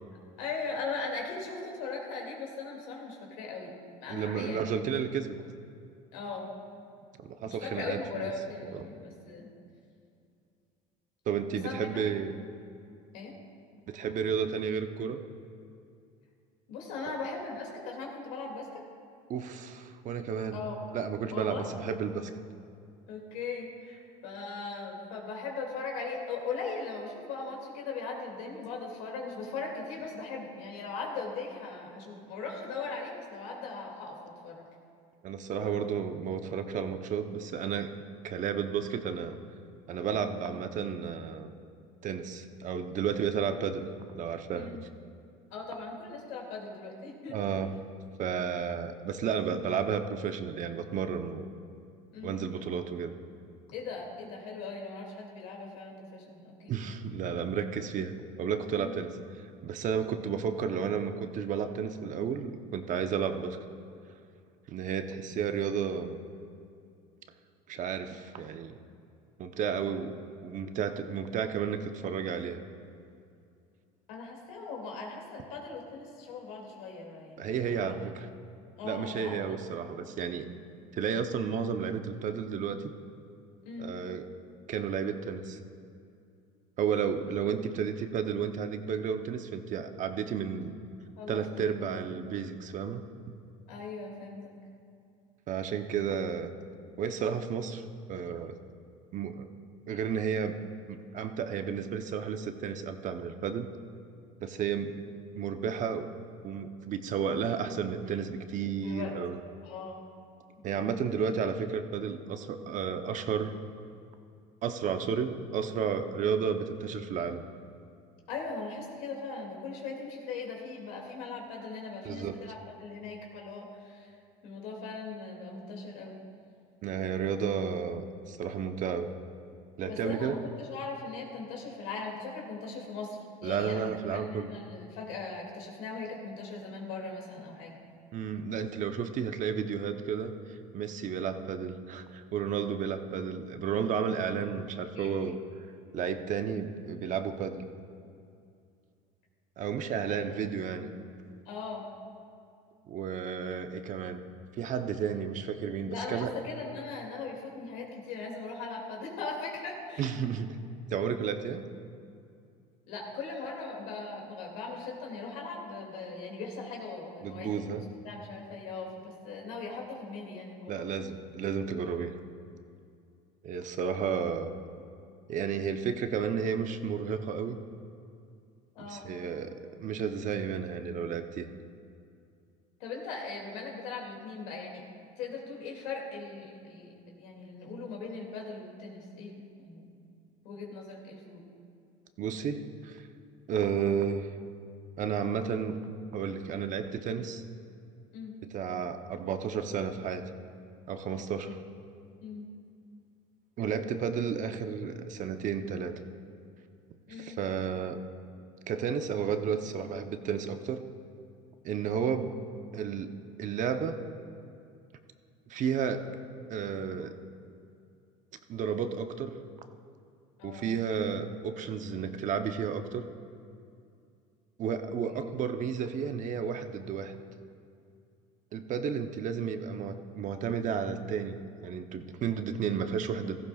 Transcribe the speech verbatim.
ايوه، انا انا اكيد شفته اتفرجت عليه، بس انا بصراحه مش فاكراه قوي، انا لما يعني. الارجنتين اللي كسبت، اه. لما مش حصل فاكره قوي خناقات في المباريات النص آه. يعني بس. طب انتي بس انا بحب. بتحبي ايه. بتحبي رياضة تانية غير الكورة؟ بص انا بحب الباسكت عشان كنت بلعب باسكت. اوف، وانا كمان. اه. لا ما كنتش بلعب بس والله. بحب الباسكت. اوكي. ف... فبحب اتفرج عليه قليل، لما بشوف بقى ماتش كده بيعدي قدامي بقعد اتفرج، مش بتفرج كتير بس بحبه يعني، لو عدى قدامي ه... هشوفه، ما بروحش ادور عليه، بس لو عدى هقف اتفرج. انا الصراحة برضو ما بتفرجش على ماتشات، بس انا كلعبة باسكت انا انا بلعب عامة آه، تنس، او دلوقتي بقيت العب بادل لو عارفاها. امم. اه طبعا كل الناس بتلعب بادل دلوقتي. اه. ف بس لا انا ب- بلعبها بروفيشنال يعني، بتمرن و... امم. وانزل بطولات وكده. ايه ده ايه ده حلو قوي، انا ما اعرفش حد بيلعبها فعلا بروفيشنال. اوكي. لا لا مركز فيها، قبل كنت بلعب امم. تنس. بس انا كنت بفكر لو انا ما كنتش بلعب تنس من الاول كنت عايز العب باسكت، ان هي تحسيها رياضة مش عارف يعني، ممتعة قوي، وممتعة ممتعة كمان انك تتفرج عليها. انا حاساها م- انا حاسه البادل والتنس شبه بعض شويه يعني، هي هي على فكره. فكرة. لا مش اه هي هي قوي اه. الصراحة، بس يعني تلاقي اصلا معظم لعيبة البادل دلوقتي امم. آه كانوا لعيبة تنس. هو لو لو انت ابتديتي بادل وانت عندك باك جراوند تنس، فانت عديتي من تلات خلصت ارباع ال... البيزكس، فاهمة؟ ايوه فهمتك. فعشان كده، وهي الصراحة في مصر آه م... غير ان هي امتع، هي بالنسبة لي الصراحة لسه التنس امتع من البادل، بس هي مربحة وبيتسوق لها احسن من التنس بكتير دلوقتي. قوي. اه. هي عامة دلوقتي على فكرة البادل أسرع آه، أشهر أسرع سوري أسرع رياضة بتنتشر في العالم. ايوه انا لاحظت كده فعلا، انت كل شويه تمشي تلاقي ده في بقى في ملعب بادل هنا، بقى في ناس بالظبط. بتلعب بادل هناك، فاللي هو الموضوع فعلا بقى منتشر قوي. لا، هي رياضة الصراحة ممتعة أوي. لعبتها بس قبل انا ما كده؟ كنتش اعرف ان هي بتنتشر في العالم، كنت فاكره بتنتشر في مصر لا لا يعني، انا لا، في فاكره العالم ان كله. احنا اللي فجاه اكتشفناها وهي كانت منتشره زمان بره مثلا او حاجه. امم لا أنت لو شفتي هتلاقي فيديوهات كده، ميسي بيلعب بادل ورونالدو بيلعب بادل. رونالدو عمل إعلان مش عارف هو اوكي. لعيب تاني بيلعبوا بادل، أو مش إعلان، فيديو يعني. اه. وإيه كمان، في حد تاني مش فاكر مين لا بس انا كذا. حاسه كده ان انا ان انا بيفوتني حاجات كتير، لازم اروح العب بادل على فكره. أنت عمرك ما لعبتيها؟ لا كل مره ب... ب... بعمل خطه اني اروح العب ب... ب... يعني بيحصل حاجه و- والمواعيد بتبوظ ها؟ تبوظ بتاع مش عارفه ايه، اه بس ناويه حاطه في دماغي يعني لا الموضوع. لازم لازم تجربيها. هي الصراحة يعني هي الفكرة كمان إن هي مش مرهقة قوي، بس اه. هي مش هتزهقي منها يعني لو لعبتيها. طب انت آه، بما انك بتلعب الاتنين بقى، يعني تقدر تقول ايه الفرق ال... ال... يعني اللي نقوله ما بين البادل والتنس، ايه يعني بوجهة نظرك ايه الفروق؟ بصي أه أنا عامة هقول لك، أنا لعبت تنس امم. بتاع اربعتاشر سنة في حياتي أو خمستاشر، امم. ولعبت بادل آخر سنتين تلاتة. امم. فكتنس أنا لغاية دلوقتي الصراحة بحب التنس أكتر، إن هو ال- اللعبة فيها أه ضربات أكتر، اه. وفيها اوبشنز انك تلعبي فيها اكتر، و... اوكي. واكبر ميزه فيها ان هي واحد ضد واحد. البادل انت لازم يبقى مع- معتمده على التاني، يعني انتوا اتنين ضد اتنين، ما فيهاش واحد ضد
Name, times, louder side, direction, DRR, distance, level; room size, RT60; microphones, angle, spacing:
voice 1, 0.4-3.7 4.0-4.7 6.1-6.5 7.4-9.5 11.5-12.0 13.1-13.3 16.7-18.8 20.5-20.8 21.3-21.7 23.1-34.2 34.4-34.6 35.6-35.8 44.6-44.9 45.5-47.4 52.1-52.5 53.7-56.8 58.7-59.0 74.1-78.0 78.8-79.3 83.6-83.9 91.2-92.0 93.7-94.5 108.8-109.1 109.6-110.0 110.7-110.9 118.3-124.1 124.4-126.2 129.9-133.8 134.1-137.8 144.9-145.2 149.9-150.5 151.5-151.9 155.9-160.1 162.9-167.7 168.0-170.9 178.7-179.1 182.8-184.8 185.2-186.9 187.2-189.9 190.4-191.4 198.1-198.4 201.1-201.6 202.2-202.5 207.1-207.4 220.4-220.6, left 4 dB, 85° left, 0 dB, 2.6 m, -39 dB
voice 2, 4.1-5.4 7.2-8.3 8.7-8.9 11.3-12.4 13.9-15.2 19.3-20.6 20.9-22.3 35.2-37.9 38.2-39.3 39.9-41.5 42.0-44.7 47.3-47.7 48.2-51.5 52.2-53.1 56.7-59.2 59.6-63.6 64.7-66.1 67.7-68.7 69.4-72.6 77.4-78.3 78.8-80.5 80.9-82.9 83.8-84.3 84.7-85.6 86.8-90.7 91.3-93.0 95.5-96.5 97.0-97.8 98.1-98.5 99.1-99.5 99.9-100.6 100.9-103.7 104.4-105.0 105.3-106.1 106.4-109.4 110.6-113.5 114.6-117.4 122.0-122.3 126.8-129.1 129.8-130.4 133.4-134.5 138.1-145.4 145.9-147.6 149.6-150.9 152.9-154.2 154.6-156.3 160.0-160.6 160.9-161.6 167.2-167.8 170.7-172.1 173.4-174.5 175.3-177.6 178.8-181.5 192.2-193.1 193.5-194.3 195.0-195.8 196.1-197.4 198.5-200.2 200.9-201.6 203.6-205.9 207.2-208.0 208.7-210.8 211.6-212.3 212.7-213.1 213.4-214.0 215.5-216.1 216.5-217.1 218.5-219.4 220.4-223.0 224.6-227.1 228.5-231.4 231.6-233.4, right 7 dB, 50° right, 8 dB, 0.9 m, -32 dB
16.5 x 14.5 x 2.4 m, 2.4 s
supercardioid pair, 105°, 17 cm